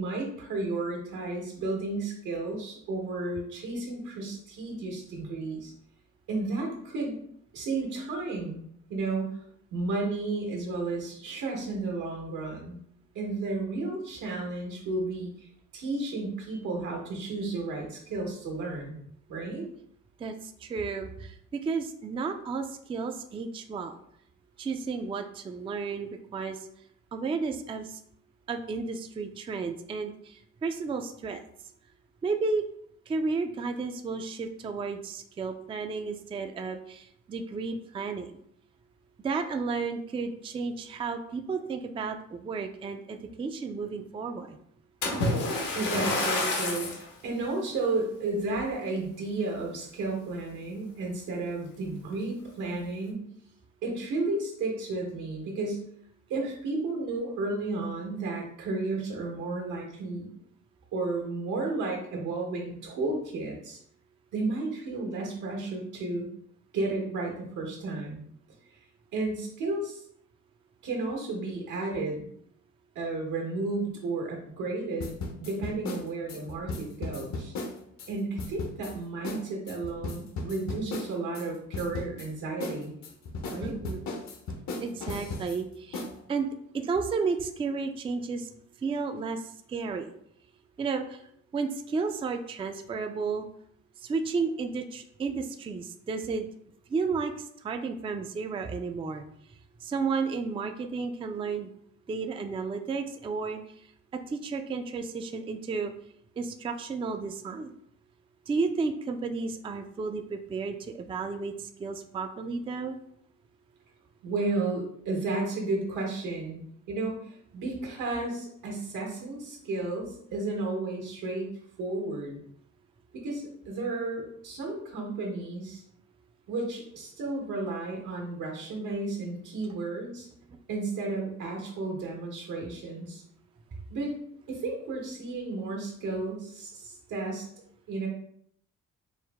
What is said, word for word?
might prioritize building skills over chasing prestigious degrees. And that could save time, you know, money as well as stress in the long run. And the real challenge will be teaching people how to choose the right skills to learn, right? That's true, because not all skills age well. Choosing what to learn requires awareness of, s- of industry trends and personal strengths. Maybe career guidance will shift towards skill planning instead of degree planning. That alone could change how people think about work and education moving forward. That's so true. And also, that idea of skill planning instead of degree planning, it really sticks with me because if people knew early on that careers are more likely or more like evolving toolkits, they might feel less pressure to get it right the first time. And skills can also be added, uh, removed, or upgraded depending on where the market goes. And I think that mindset alone reduces a lot of career anxiety, right? Exactly. And it also makes career changes feel less scary. You know, when skills are transferable, switching indu- industries doesn't feel like starting from zero anymore. Someone in marketing can learn data analytics, or a teacher can transition into instructional design. Do you think companies are fully prepared to evaluate skills properly, though? Well, that's a good question. You know, because assessing skills isn't always straightforward. Because there are some companies which still rely on resumes and keywords instead of actual demonstrations. But I think we're seeing more skills tests, you know,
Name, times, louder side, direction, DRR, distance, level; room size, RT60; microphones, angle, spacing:
voice 1, 0.0-5.7 6.3-7.2 7.5-8.6 8.9-9.3 9.7-12.8 13.1-15.5 15.7-19.0 19.3-19.6 45.7-53.3 53.8-55.8 56.3-60.3 60.9-63.8 64.3-66.3 66.7-68.2 69.1-70.0 70.8-72.3 72.9-77.5 78.1-83.0 83.5-83.7 114.2-121.5 121.8-122.4 123.1-125.8 126.5-130.3 130.7-133.2 133.9-134.1 134.5-137.5 137.9-138.1, right 3 dB, 85° right, 0 dB, 1.3 m, -33 dB
voice 2, 20.2-24.0 24.6-26.7 27.1-28.0 28.5-31.4 32.2-32.6 33.1-38.3 39.2-44.6 83.6-84.1 84.8-86.0 86.3-88.5 88.8-90.1 90.8-91.2 91.5-93.5 94.0-96.5 96.9-99.2 99.8-101.7 102.1-103.9 104.1-105.9 106.4-107.7 108.5-113.0, right 4 dB, 20° right, 6 dB, 0.3 m, -32 dB
Splash splatter, 45.0-47.1 47.7-47.9 48.5-48.6, left 2 dB, 85° left, 1.1 m, -28 dB
sound 1, 75.0-78.1 78.4-78.9 79.2-79.4 79.7-81.5 81.7-82.3 82.6-85.6 85.9-86.1, left 3 dB, 65° left, 0.8 m, -36 dB
4.7 x 2.1 x 3.4 m, 0.69 s
cardioid pair, 90°, 30 cm